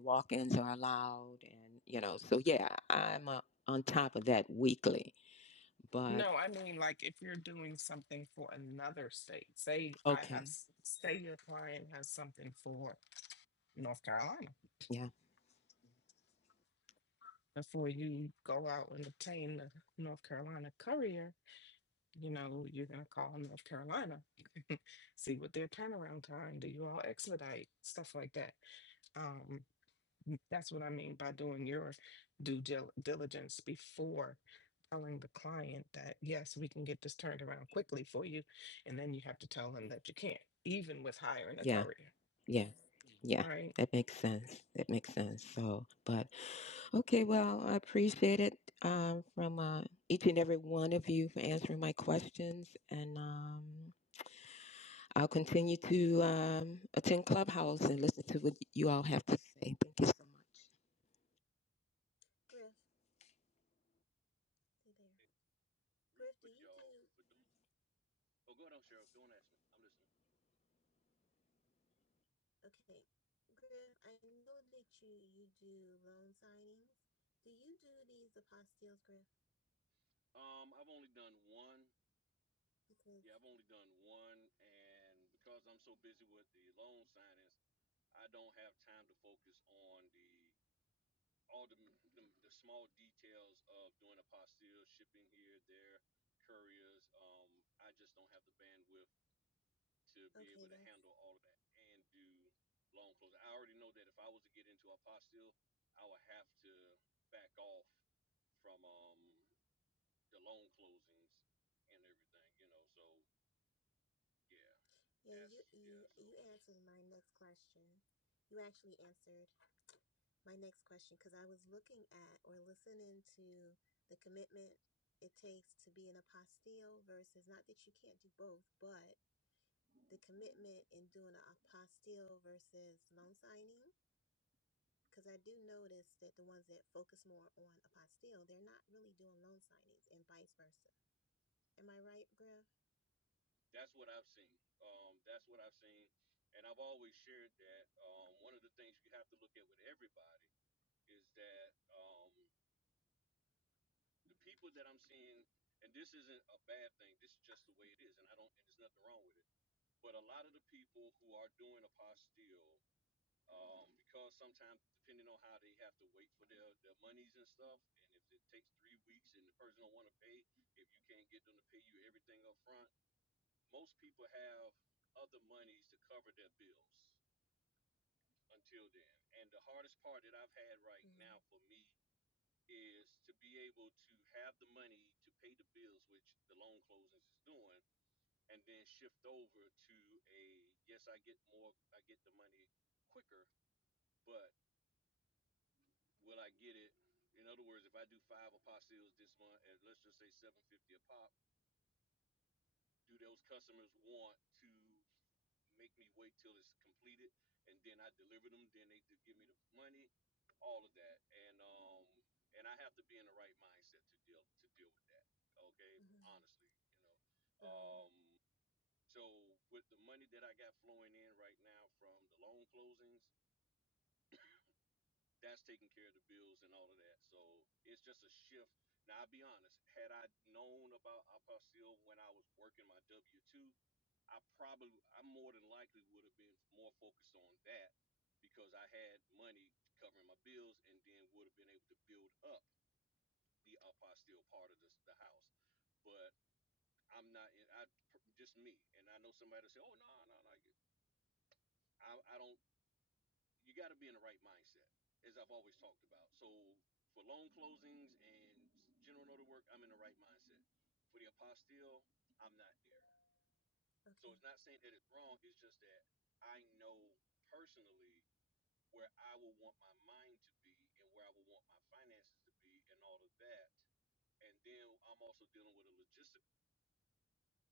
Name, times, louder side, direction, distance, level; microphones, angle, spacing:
voice 1, 0.0-3.4 3.7-5.5 5.9-6.2 10.1-10.4 14.9-15.1 41.6-41.8 42.5-42.7 43.2-43.5 43.8-48.6 48.8-60.1, left 3 dB, 35° left, 0.5 m, -36 dB
voice 2, 6.1-10.4 10.8-13.4 13.8-14.5 14.8-14.9 17.2-19.7 20.0-21.8 22.1-29.6 30.3-34.6 34.9-41.9 43.1-43.7, left 3 dB, 60° left, 1.0 m, -44 dB
voice 3, 62.5-62.8 64.8-65.2 66.2-67.1 72.6-73.1 73.5-77.0 77.4-79.3 82.9-83.3 100.3-100.9 114.9-118.0 118.5-120.0 120.4-123.8 124.1-124.8 125.2-129.2 130.1-133.9 135.1-140.8 141.8-142.7 181.0-181.4 216.0-216.4 217.6-218.0 262.9-263.4 264.1-264.4, left 2 dB, 80° left, 5.6 m, -61 dB
voice 4, 66.6-66.9 67.3-67.4 68.5-70.1 79.9-80.0 80.3-81.9 83.2-87.6 88.1-90.5 91.5-96.0 96.4-99.1 100.1-102.5 102.9-105.5 105.9-107.0 107.3-108.0 108.6-109.5 110.3-111.4 111.9-113.2 114.5-114.8 115.3-116.3 129.9-130.1 143.7-150.5 151.1-152.5 154.2-155.4 155.8-159.4 160.0-162.8 163.5-172.9 173.7-174.8 175.1-177.2 178.5-181.9 182.7-187.8 188.5-192.7 193.1-193.5 194.3-194.5 196.2-201.3 203.1-205.2 205.7-210.1 210.6-212.2 212.5-215.2 215.6-217.2 217.6-218.4 219.1-223.3 224.3-224.7 225.4-233.7 234.3-237.9 238.5-239.7 240.0-241.8 242.1-242.6 243.6-245.8 246.0-246.3 247.1-250.7 252.0-252.6 253.6-254.9 255.2-256.8 257.1-260.6 261.1-262.0 262.4-263.0 264.2-266.0 266.4-267.2 267.4-268.2 268.9-273.9 274.4-276.5, right 3 dB, 50° right, 2.6 m, -62 dB
head